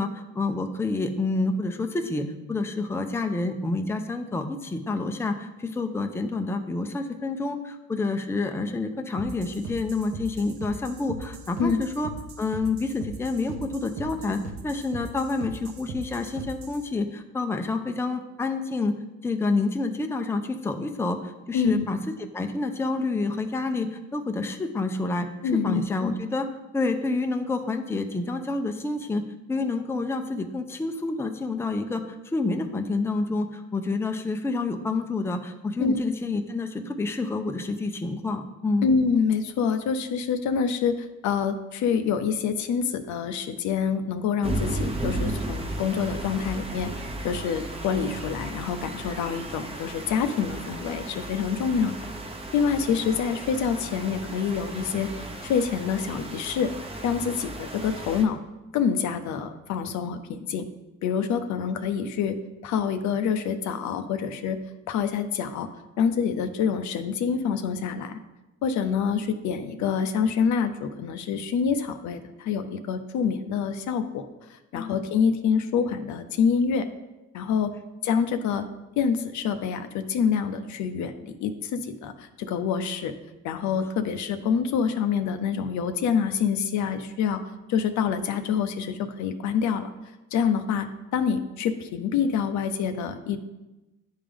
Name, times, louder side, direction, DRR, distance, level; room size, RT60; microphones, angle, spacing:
voice 1, 0.0-12.1 12.4-18.9 19.2-25.3 25.6-26.5 26.7-29.2 29.5-38.9 74.7-74.9, left 3 dB, 10° left, 5 dB, 0.5 m, -28 dB
sound 1, 9.2-16.8, right 4 dB, 65° right, 0.9 m, -39 dB
voice 2, 21.5-21.9 25.4-26.1 35.8-36.0 38.8-46.9 47.2-51.9 52.5-55.1 55.4-56.7 57.0-58.4 58.7-60.6 61.0-62.4 62.6-64.6 64.9-65.7 66.0-68.1 68.6-76.9 77.3-77.7 78.0-78.6 79.0-83.1 83.4-87.4 87.7-89.9 90.3-90.9 91.1-93.4, left 6 dB, 70° left, 9 dB, 0.6 m, -26 dB
sound 2, 44.4-58.2, right 1 dB, 20° right, 0.9 m, -35 dB
9.8 x 3.6 x 3.4 m, 1.0 s
cardioid pair, 100°, 30 cm